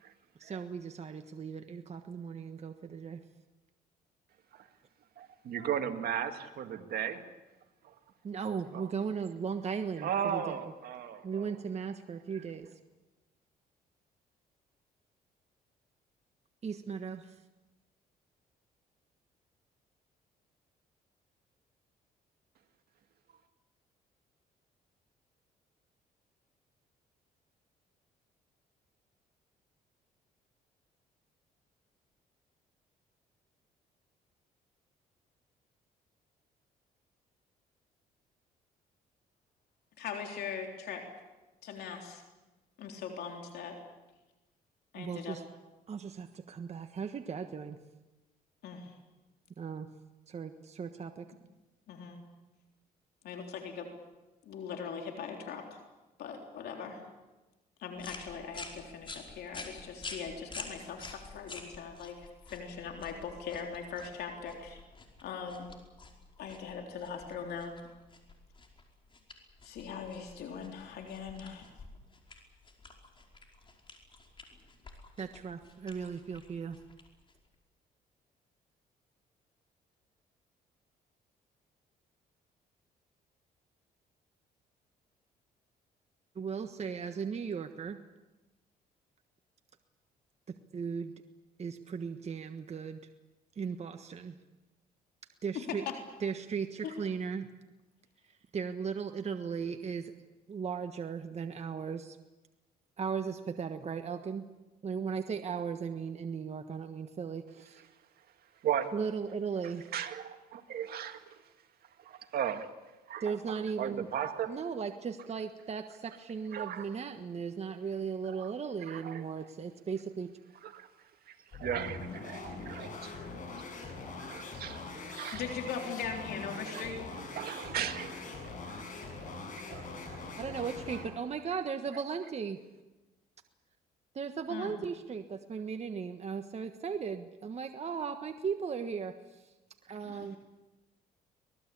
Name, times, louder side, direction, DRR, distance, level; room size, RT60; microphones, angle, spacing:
voice 1, 0.4-3.2 8.2-10.6 11.2-12.7 16.6-17.3 44.9-45.4 45.9-47.8 49.6-49.9 50.3-51.3 75.2-76.8 86.3-88.0 90.5-91.1 91.6-93.0 93.6-94.3 95.4-95.8 96.2-97.5 98.5-100.1 100.5-102.2 103.0-104.5 104.8-107.8 108.9-109.9 113.2-114.1 114.5-120.3 130.4-132.6 134.1-139.5 139.8-140.4, right 6 dB, 40° right, 7 dB, 1.4 m, -37 dB
voice 2, 5.2-7.3 7.8-8.0 8.7-8.9 10.0-11.5 107.8-107.9 108.6-108.9 109.6-111.4 112.0-112.7 113.1-114.5 116.5-116.9 118.2-118.5 118.8-119.2 120.6-120.9 121.3-123.1 124.2-125.4 126.5-128.9 129.3-129.4 129.7-130.2, right 9 dB, 65° right, 6 dB, 2.2 m, -37 dB
voice 3, 40.0-41.0 41.6-42.2 42.8-43.8 44.9-45.4 48.6-48.9 51.9-52.2 53.2-53.9 54.4-55.8 56.2-57.0 57.8-64.8 65.2-65.7 66.4-67.8 69.6-71.7 95.5-95.9 96.8-96.9 125.3-127.0 134.5-134.8 140.1-140.4, left 6 dB, 75° left, 3 dB, 3.7 m, -40 dB
sound 1, 58.0-77.5, left 3 dB, 30° left, 5.0 m, -49 dB
sound 2, 121.5-131.2, left 3 dB, 50° left, 8.0 m, -43 dB
25.0 x 19.5 x 8.6 m, 1.1 s
cardioid pair, 90°, 17 cm